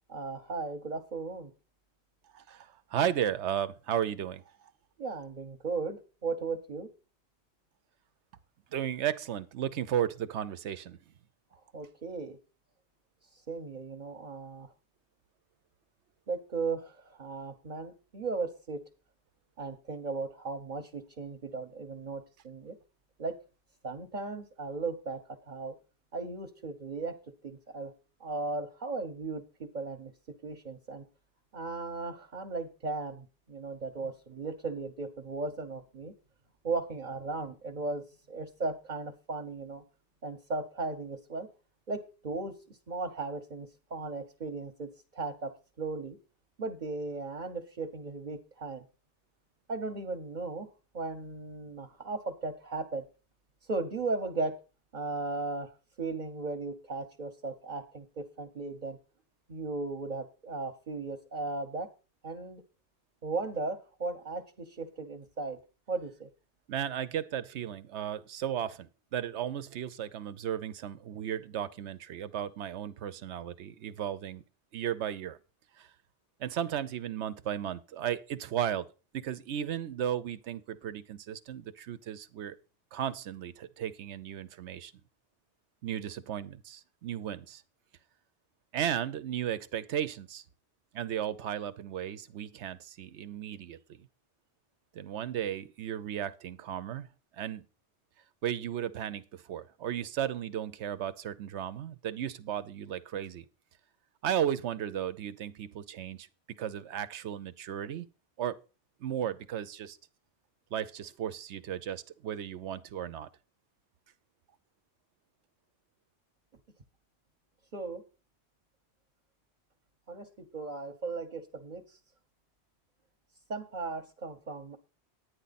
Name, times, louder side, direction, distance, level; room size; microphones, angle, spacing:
voice 1, 0.1-1.5 5.0-6.9 11.5-12.4 13.3-14.7 16.3-18.8 19.6-22.8 23.2-23.4 23.8-25.7 26.1-27.2 27.4-27.9 28.2-31.0 31.5-36.1 36.6-39.8 40.2-41.5 41.9-46.2 46.6-48.8 49.7-50.7 50.9-53.0 53.6-54.6 54.9-55.7 56.0-59.0 59.5-61.9 62.2-62.6 63.2-65.6 65.9-66.3 117.7-118.0 120.1-122.0 123.5-124.8, right 3 dB, 45° right, 1.0 m, -36 dB
voice 2, 2.3-4.7 8.7-11.0 66.7-74.4 74.7-75.4 75.8-75.9 76.4-78.9 79.1-82.6 82.9-84.9 85.8-87.6 88.7-90.4 90.9-94.1 94.9-97.1 97.4-97.6 98.4-103.4 104.2-106.3 106.6-108.1 108.4-108.6 109.0-110.0 110.7-113.3, right 10 dB, 85° right, 1.0 m, -35 dB
10.5 x 9.6 x 4.1 m
omnidirectional pair, 1.1 m